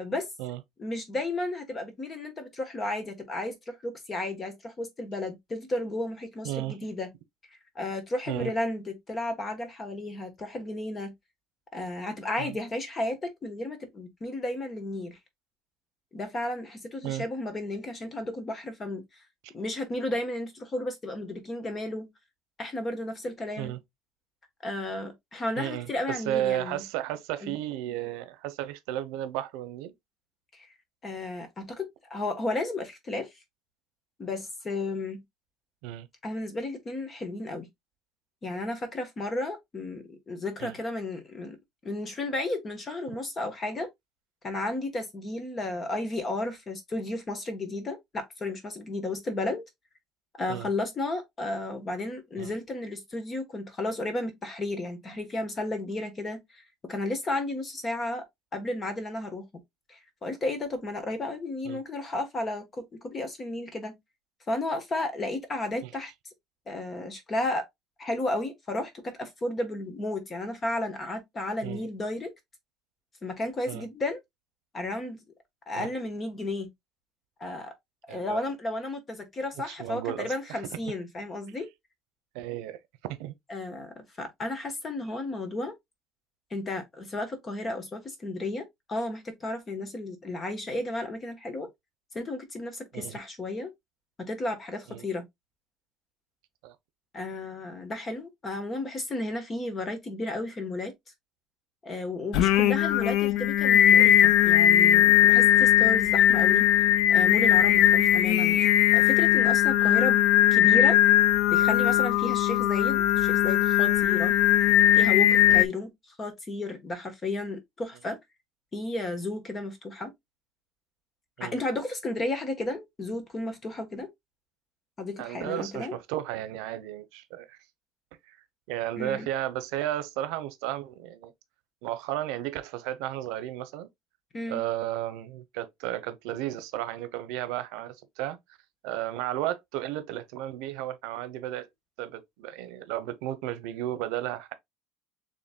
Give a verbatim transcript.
بس اه مش دايما هتبقى بتميل ان انت بتروح له عادي، هتبقى عايز تروح روكسي عادي، عايز تروح وسط البلد، تفضل جوه محيط مصر اه الجديدة، آه، تروح اه الميريلاند تلعب عجل حواليها، تروح الجنينة، آه، هتبقى عادي، هتعيش حياتك من غير ما تبقى بتميل دايما للنيل. ده فعلا حسيته اه تشابه ما بيننا، يمكن عشان انتوا عندكم البحر فمش هتميلوا دايما ان انتوا تروحوا له، بس تبقى مدركين جماله. احنا برضو نفس الكلام. اه آه، احنا عندنا حاجات اه كتير قوي عن بس النيل آه، يعني. حاسة حاسة في م. آه، حاسة في اختلاف بين البحر والنيل. آه، اعتقد هو هو لازم يبقى في اختلاف، بس آم، مم. انا بالنسبه لي الاتنين حلوين قوي. يعني انا فاكره في مره م، ذكرى مم. كده من من من مش من بعيد، من شهر ونص او حاجه، كان عندي تسجيل اي في ار في استوديو في مصر الجديده، لا سوري مش مصر الجديده، وسط البلد. آه، مم. خلصنا، آه، وبعدين مم. نزلت من الاستوديو، كنت خلاص قريبه من التحرير، يعني التحرير فيها مسله كبيره كده، وكان لسه عندي نص ساعه قبل الميعاد اللي انا هروحه. فقلت ايه ده، طب ما انا قريبه قوي من النيل، مم. ممكن اروح اقف على كوب- كوبري قصر النيل كده. فانا واقفه لقيت قعدات مم. تحت، آه، شكلها حلو قوي، فرحت وكانت افوردبل موت. يعني انا فعلا قعدت على مم. النيل دايركت في مكان كويس مم. جدا، اراوند مم. اقل من مية جنيه. آه، لو انا لو انا متذكره صح مش فهو كان موجود تقريبا اصلا. خمسين، فاهم قصدي؟ ايوه. آه، فانا حاسه ان هو الموضوع، انت سواء في القاهره او سواء في اسكندريه، اه محتاج تعرف من الناس اللي اللي عايشه ايه يا جماعه الاماكن الحلوه، بس انت ممكن تسيب نفسك مم. تسرح شويه وتطلع بحاجات مم. خطيره. صح. آه، ده حلو. آه، عموما بحس ان هنا في فرايتي كبيره قوي في المولات، آه، ومش كلها المولات التيبيكال مقرفه. يعني بحس ستارز زحمه قوي، آه، مول العرب مختلف تماما. آه، فكره ان اصلا القاهره كبيره بيخلي مثلا فيها الشيخ زايد، الشيخ زايد خطيره، فيها وقف كايرو خطير، ده حرفيا تحفه. في آه، زو كده مفتوحه. آه، مم. انتوا عندكم في اسكندريه حاجه كده زو تكون مفتوحه وكده، حديقه عندنا حيوان او بس مش كده؟ مفتوحة، يعني عادي، مش يعني عندنا مم. فيها، بس هي الصراحة مستوى يعني مؤخرا، يعني دي كانت فسحتنا واحنا صغيرين مثلا. مم. آم، كانت كانت لذيذة الصراحة، يعني كان فيها بقى حيوانات وبتاع. آه، مع الوقت وقلة الاهتمام بيها، والحيوانات دي بدأت بت يعني لو بتموت مش بيجيبوا بدلها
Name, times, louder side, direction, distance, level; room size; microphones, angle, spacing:
voice 1, 0.8-7.1 7.7-11.1 11.7-15.2 16.1-19.0 19.5-22.1 22.6-23.8 24.6-26.8 27.4-27.6 30.5-30.7 31.0-33.3 34.2-35.2 36.2-37.7 38.4-41.6 41.8-43.9 44.4-49.6 50.4-58.2 58.5-59.4 59.9-64.0 64.5-66.1 66.7-67.7 68.0-72.3 73.2-74.2 74.7-75.2 75.7-76.7 77.4-77.7 78.1-81.7 83.5-85.7 86.5-91.7 92.1-93.7 94.2-95.2 97.1-100.9 101.8-106.7 107.1-110.2 110.5-111.0 111.5-114.4 114.9-118.2 118.7-120.1 121.4-124.1 125.0-125.9 129.0-129.3 134.3-134.6, left 2 dB, 20° left, 1.1 m, -33 dB
voice 2, 6.4-6.8 8.3-8.5 12.4-12.6 17.0-17.3 23.6-23.8 25.6-29.9 35.8-36.1 40.6-40.7 50.5-50.7 52.4-52.5 61.7-61.8 65.8-65.9 71.6-71.8 73.7-73.8 75.7-75.9 78.1-78.4 79.6-80.6 82.3-83.3 92.9-93.2 94.9-95.0 96.6-96.7 102.4-102.5 105.5-105.7 109.8-109.9 115.5-115.6 121.4-121.6 125.2-127.6 128.3-128.4 128.7-131.3 131.8-133.9 134.5-138.4 138.8-141.7 142.0-144.5, right 13 dB, 85° right, 0.7 m, -33 dB
Singing, 102.3-115.7, left 12 dB, 55° left, 0.4 m, -20 dB
6.9 x 3.1 x 2.2 m
cardioid pair, 175°, 0 cm